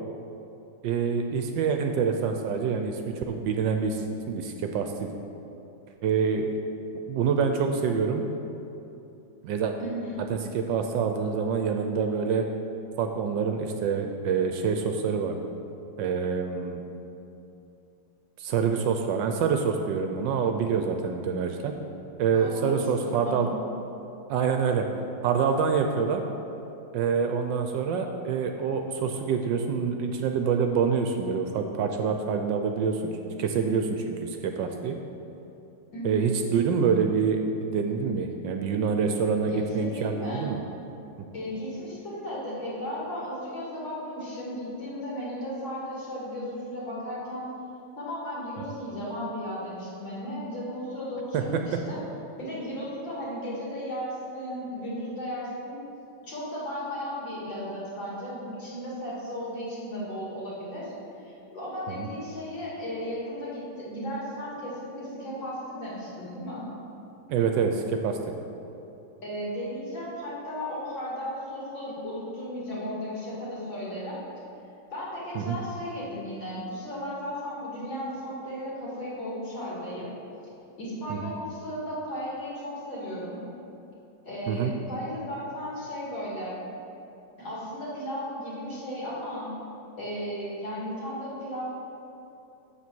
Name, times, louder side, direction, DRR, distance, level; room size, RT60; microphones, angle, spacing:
voice 1, 0.8-3.0 3.3-5.1 6.0-6.5 7.1-8.2 9.4-9.7 10.3-12.4 13.0-15.4 16.0-16.8 18.4-21.7 22.2-23.5 24.3-24.9 25.2-26.2 26.9-33.0 33.4-35.0 36.0-40.6 51.3-51.4 61.9-62.1 67.3-68.2 75.3-75.6 81.1-81.3 84.5-84.7, right 6 dB, 75° right, 5 dB, 1.2 m, -26 dB
voice 2, 9.8-10.3 22.3-23.6 35.9-36.3 39.4-40.5 41.3-47.5 48.0-52.0 52.4-55.8 56.2-60.9 61.2-66.6 69.2-74.2 74.9-80.1 80.8-83.4 84.2-86.6 87.4-89.5 90.0-91.6, equal, 65° left, -7 dB, 3.0 m, -35 dB
7.2 x 6.9 x 6.1 m, 2.8 s
omnidirectional pair, 2.2 m